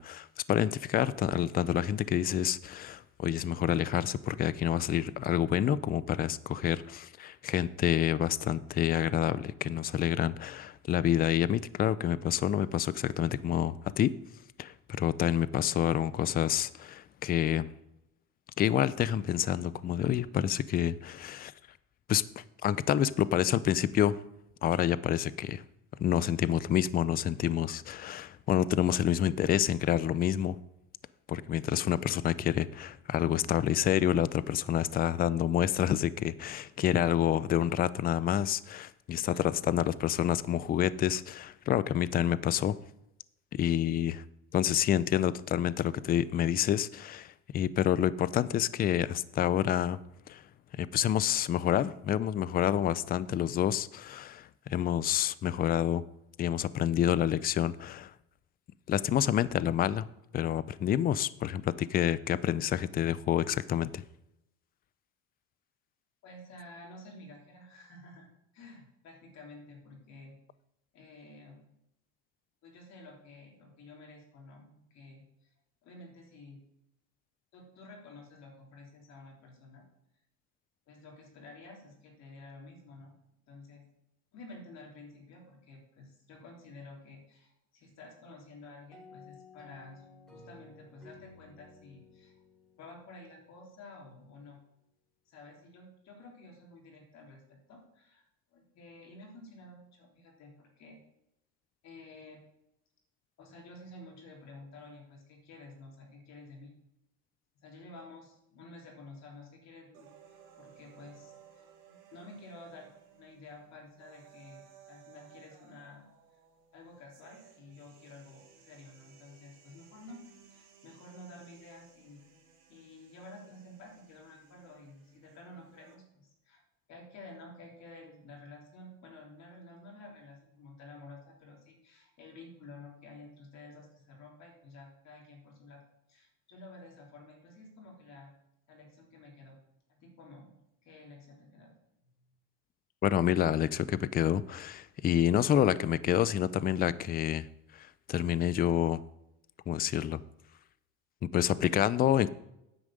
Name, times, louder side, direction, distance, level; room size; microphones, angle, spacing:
voice 1, 0.0-14.1 14.6-17.7 18.6-21.5 22.1-24.2 24.6-25.6 26.0-30.6 31.3-42.8 43.5-44.2 44.5-50.0 50.3-50.4 50.8-56.0 56.4-58.1 58.9-60.1 60.3-64.0 143.0-147.5 147.7-149.0 149.7-150.2 151.3-152.3, left 10 dB, 25° left, 0.4 m, -28 dB
voice 2, 39.1-39.6 66.2-68.3 68.5-70.3 70.9-71.6 72.6-75.5 75.8-76.6 77.5-79.8 80.9-83.1 83.5-83.8 84.3-92.4 92.8-94.6 95.2-98.2 98.5-101.0 101.8-102.4 103.4-106.7 107.6-111.7 112.1-116.0 116.7-120.2 120.5-122.3 122.7-126.6 126.9-135.8 136.1-138.3 138.7-139.6 139.9-140.5 140.8-141.7, left 2 dB, 50° left, 3.5 m, -51 dB
sound 1, 88.9-93.5, left 3 dB, ahead, 2.8 m, -55 dB
sound 2, 109.9-126.0, right 8 dB, 65° right, 2.7 m, -59 dB
9.8 x 5.1 x 7.6 m
supercardioid pair, 105°, 34 cm